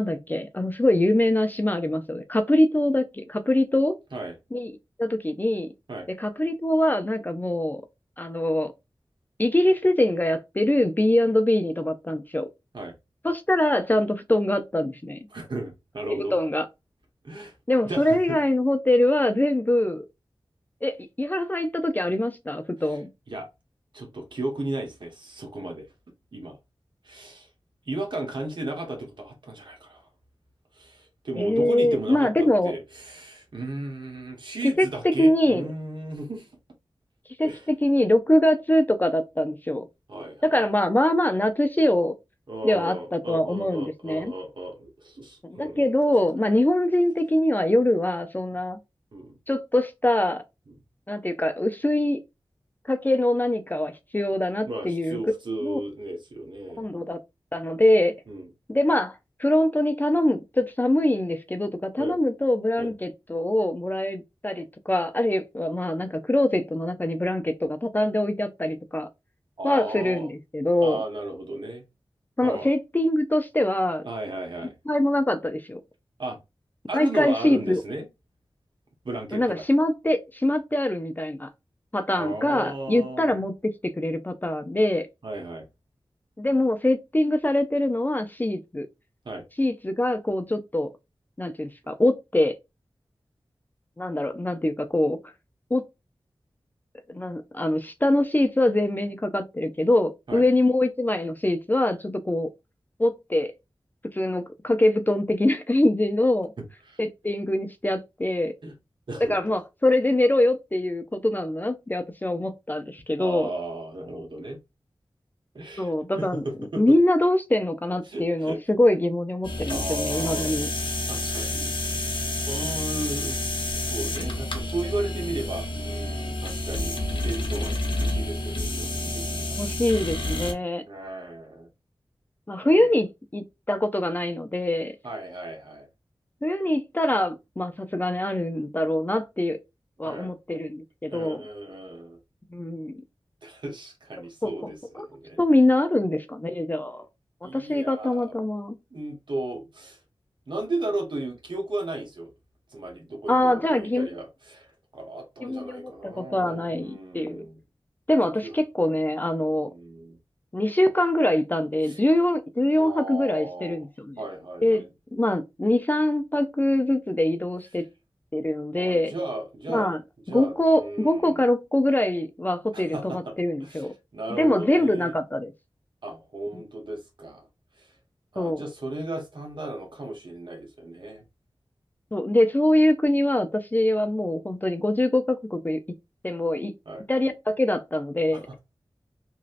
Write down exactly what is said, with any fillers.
なんだっけ、あの、すごい有名な島ありますよね。カプリ島だっけ、カプリ島はい。に行った時に、はい。で、カプリ島はなんかもう、あの、イギリス人がやってる ビーアンドビー に泊まったんですよ。はい。そしたら、ちゃんと布団があったんですね。なるほど。布団が。でも、それ以外のホテルは全部、え、井原さん行った時ありました布団？いや、ちょっと記憶にないですね。そこまで。今。違和感感じてなかったってことはあったんじゃないかな。でも、どこにいてもなかったって、まあでも、うーん、シーツだけ。季節的に、季節的にろくがつとかだったんですよ。はい、だからまあまあまあ夏仕様ではあったとは思うんですね。だけど、まあ日本人的には夜はそんな、ちょっとした、なんていうか、薄い掛けの何かは必要だなっていう温度だったので、でまあ、フロントに頼む、ちょっと寒いんですけどとか、頼むとブランケットをもらえたりとか、あるいはまあなんかクローゼットの中にブランケットが畳んで置いてあったりとかはするんですけど、ああ、なるほどね。そのセッティングとしては、はいはいはい。一回もなかったですよ。あ、毎回シーツ。ね、ブランケット。なんかしまって、しまってあるみたいなパターンか、言ったら持ってきてくれるパターンで、はいはい。でもセッティングされてるのはシーツ。はい、シーツがこうちょっと、なんていうんですか、折って、なんだろう、なんていうかこう、折なあの下のシーツは全面にかかってるけど、はい、上にもう一枚のシーツはちょっとこう、折って、普通の掛け布団的な感じのセッティングにしてあって、だからまあ、それで寝ろよっていうことなんだなって私は思ったんですけど、ああ、なるほどね。そう、だからみんなどうしてんのかなっていうのをすごい疑問に思ってるんですよね、今だに。確かに。うん、そうね。なんかそう言われてみれば、確かにベッドは欲しいですよね。欲しいですね。まあ、冬に行ったことがないので、はいはいはい。冬に行ったら、まあさすがにあるんだろうなっていうは思ってるんですけど、うん。確かにそうですよね。他の人みんなあるんですかね、じゃあ。私がたまたま。うんと、なんでだろうという記憶はないんですよ。つまり、どこにああ、じゃあ疑問に思ったことはないっていう。でも私結構ね、あの、にしゅうかんぐらいいたんで、じゅうよん、じゅうよんはくぐらいしてるんですよね。で、まあ、に、さんぱくずつで移動してってるので、まあ、ごこ、ごこかろっこぐらいはホテル泊まってるんですよ。でも全部なかったです。あ、本当ですか。あ、じゃあそれがスタンダードなのかもしれないですよね。そうで、そういう国は私はもう本当にごじゅうごカ国行ってもイ、イタリアだけだったので、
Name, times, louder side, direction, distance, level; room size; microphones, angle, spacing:
voice 1, 0.0-4.0 4.5-4.7 5.0-5.7 6.1-7.8 8.2-8.7 9.4-12.5 13.2-15.2 16.1-16.7 17.7-20.0 20.8-23.1 31.4-32.7 34.6-34.9 35.2-35.7 37.4-39.9 40.4-42.1 42.6-44.3 45.4-48.8 49.5-50.4 51.1-52.2 52.9-55.2 55.6-55.8 56.8-57.2 57.5-58.2 58.7-59.1 59.4-69.1 69.6-71.0 72.4-74.0 74.9-75.8 76.9-77.8 79.3-81.5 81.9-85.1 86.4-88.9 89.6-90.9 91.4-92.6 94.0-95.3 95.7-95.8 97.1-102.5 103.0-103.5 104.1-106.5 107.0-108.5 109.2-113.5 115.8-116.4 116.8-120.7 129.6-130.8 132.5-134.9 136.4-139.6 140.0-141.4 142.5-143.0 144.4-145.1 145.4-147.1 147.4-148.8 153.3-154.1 155.4-157.5 158.1-159.7 160.5-164.2 164.6-164.8 165.1-167.9 168.3-169.1 169.7-170.0 170.3-173.9 174.4-175.5 176.5-176.6 178.4-178.6 182.1-185.8 186.2-186.7 187.1-188.5, left 1 dB, 20° left, 0.4 m, -23 dB
voice 2, 15.3-16.3 17.2-17.5 17.8-18.4 22.8-23.0 23.3-23.5 23.9-25.9 26.3-26.6 27.0-27.5 27.9-30.1 30.7-36.5 37.4-37.7 40.1-40.6 42.5-45.8 49.1-49.4 54.7-56.9 58.3-58.5 62.0-62.2 62.8-62.9 69.6-70.3 70.8-71.8 72.4-72.7 74.0-74.7 76.2-76.4 76.9-78.1 79.0-79.6 82.1-83.3 85.2-85.7 89.2-89.4 100.3-100.5 106.6-107.0 108.6-108.7 109.1-109.4 113.2-114.6 115.5-117.0 118.0-118.6 119.7-120.7 121.1-122.1 122.5-123.4 123.9-129.5 130.8-131.7 132.6-132.9 135.0-135.9 140.0-140.3 141.1-142.2 143.4-145.4 147.4-148.3 148.9-150.0 150.5-152.3 152.7-157.6 158.4-158.5 159.6-160.2 161.8-162.0 162.8-163.8 164.2-164.9 168.8-170.0 170.3-171.4 172.7-175.1 176.0-177.5 177.8-177.9 178.3-181.2 186.9-187.0 188.3-188.6, right 2 dB, 65° right, 1.1 m, -35 dB
sound 1, 119.4-130.5, left 1 dB, 70° left, 0.8 m, -29 dB
3.0 x 2.7 x 2.4 m
wide cardioid pair, 70°, 9 cm